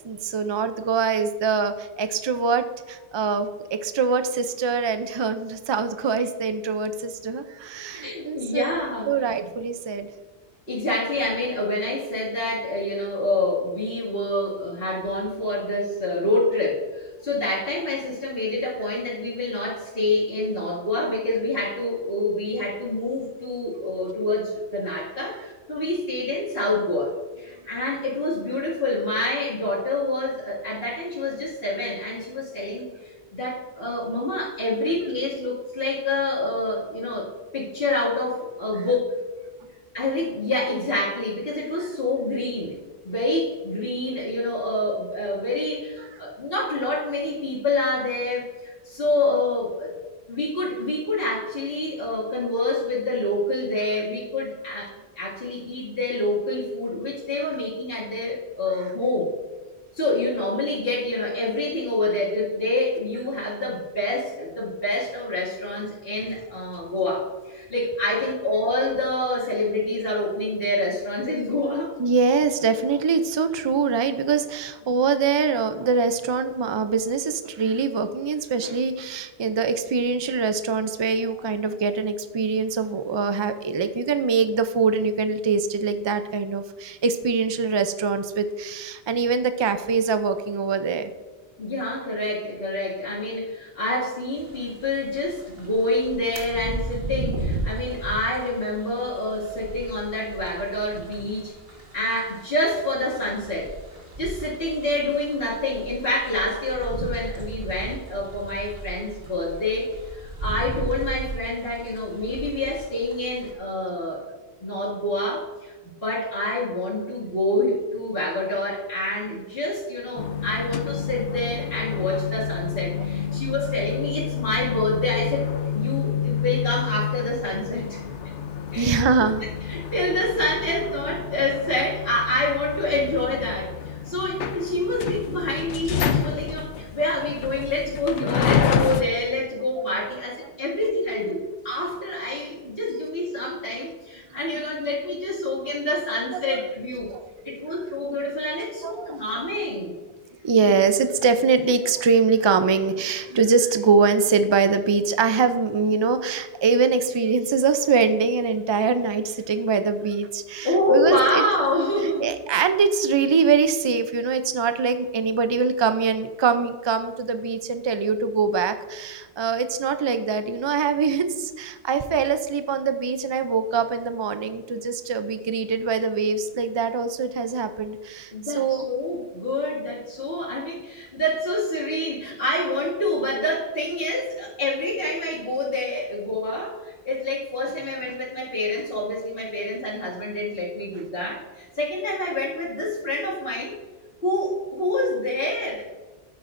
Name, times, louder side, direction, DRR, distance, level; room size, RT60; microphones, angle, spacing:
voice 1, 0.0-8.6 9.1-10.1 72.0-91.1 128.8-129.4 139.8-139.9 144.3-144.4 146.3-146.6 147.1-147.3 148.8-149.2 150.4-161.4 162.2-178.9, right 5 dB, 35° right, 10 dB, 0.4 m, -23 dB
voice 2, 7.9-9.1 10.7-27.1 27.4-39.2 39.9-42.8 43.0-50.0 50.3-59.3 59.9-72.0 91.6-101.5 101.9-103.7 104.2-109.9 110.2-114.2 114.6-115.7 116.0-128.0 128.7-129.0 129.6-147.1 147.4-149.9 160.6-162.3 178.3-193.8 194.2-195.8, left 2 dB, 55° left, -8 dB, 2.5 m, -27 dB
sound 1, 94.3-113.5, right 2 dB, 60° right, 1.9 m, -36 dB
sound 2, 120.2-139.0, left 8 dB, 80° left, 1.0 m, -28 dB
13.0 x 9.2 x 2.6 m, 1.3 s
omnidirectional pair, 1.2 m